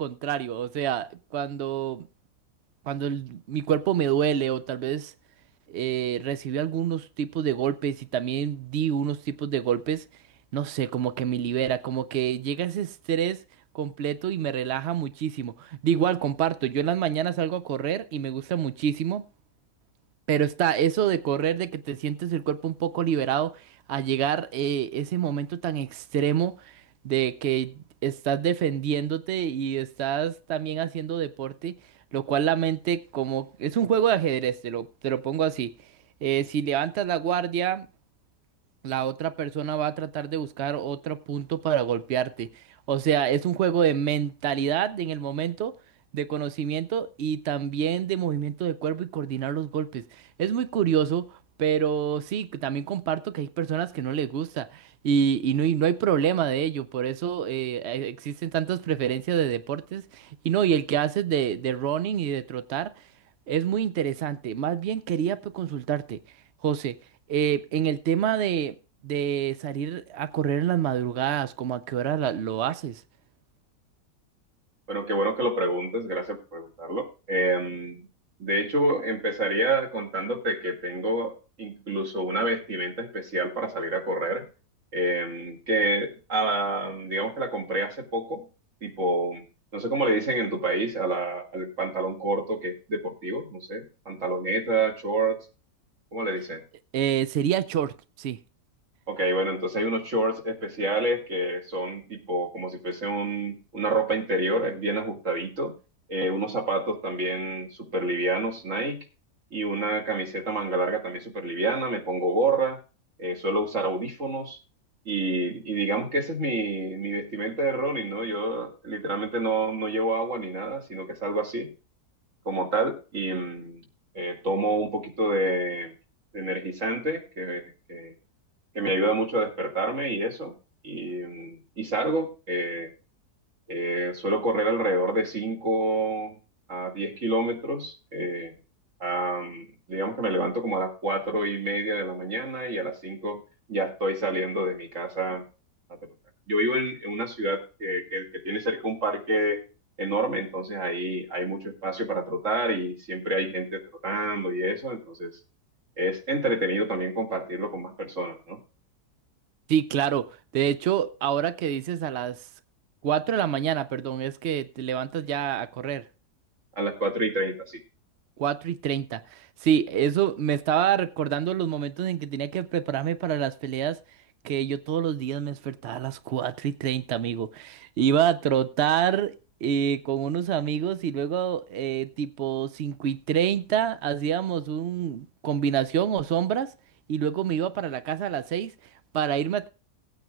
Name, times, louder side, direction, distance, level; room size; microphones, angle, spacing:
voice 1, 0.0-2.1 2.9-5.1 5.7-10.0 10.5-13.4 13.7-19.2 20.3-31.8 32.1-35.7 36.2-37.9 38.8-45.7 46.1-62.9 63.5-66.2 66.6-67.0 67.3-68.7 69.0-73.0 96.9-98.4 159.7-162.5 163.0-166.1 168.4-174.0 174.4-179.3 179.6-186.7 187.1-188.7 189.1-189.7, right 9 dB, 65° right, 0.6 m, -27 dB
voice 2, 74.9-78.1 78.4-84.5 84.9-88.5 88.8-89.4 89.7-95.5 96.1-96.6 99.1-105.7 106.1-109.0 109.5-112.8 113.2-114.6 115.1-121.7 122.5-123.8 124.1-125.9 126.3-128.1 128.7-130.5 130.8-132.9 133.7-136.4 136.7-138.6 139.0-143.4 143.7-145.4 146.5-149.6 150.0-155.3 156.0-158.6 166.8-167.8, right 2 dB, 45° right, 2.5 m, -28 dB
18.5 x 9.1 x 2.3 m
omnidirectional pair, 1.8 m